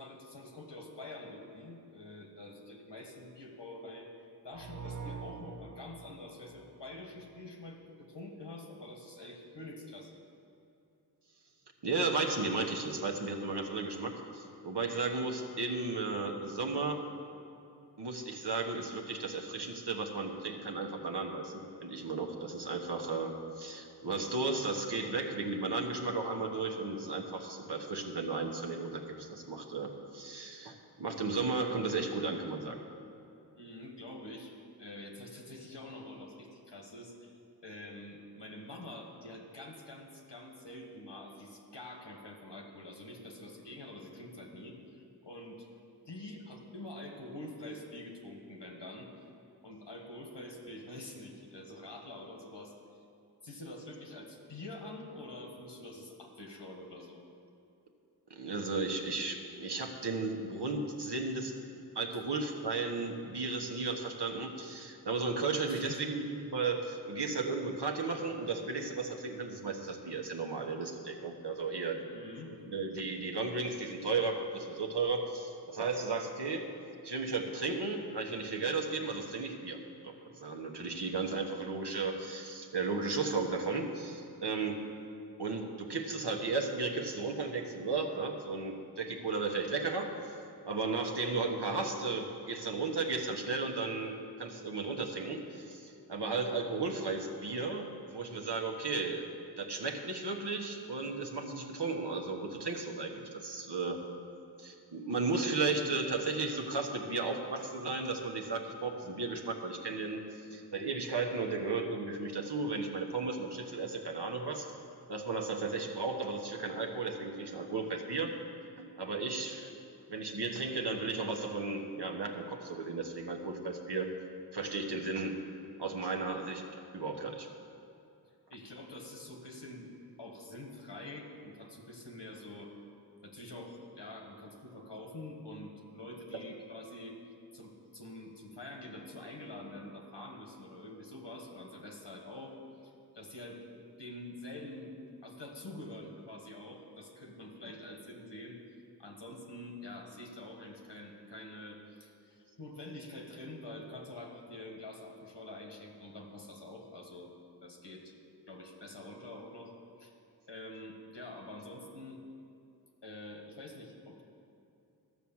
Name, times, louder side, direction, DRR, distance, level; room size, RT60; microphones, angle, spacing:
voice 1, 0.0-4.1 4.4-10.2 33.6-34.5 34.8-37.4 37.6-45.7 46.1-49.1 49.6-52.7 53.4-57.2 65.7-66.0 72.1-72.5 128.5-129.9 130.2-132.7 133.2-137.2 137.5-142.5 142.8-143.6 144.0-144.9 145.2-148.6 149.0-157.3 157.6-158.1 158.5-159.7 160.0-160.1 160.5-162.2 163.0-164.2, left 1 dB, 85° left, 1 dB, 1.5 m, -46 dB
string section, 4.5-7.3, right 5 dB, 45° right, 0.6 m, -45 dB
voice 2, 11.8-17.0 18.0-32.8 58.3-61.5 61.9-72.1 72.7-76.7 77.0-84.8 85.4-90.1 90.6-99.3 99.6-104.0 104.6-114.7 115.1-118.3 118.8-119.7 120.1-124.1 124.5-125.4 125.8-127.5 136.3-136.4, right 3 dB, 75° right, 1 dB, 1.2 m, -35 dB
13.5 x 6.3 x 7.2 m, 2.6 s
wide cardioid pair, 45°, 41 cm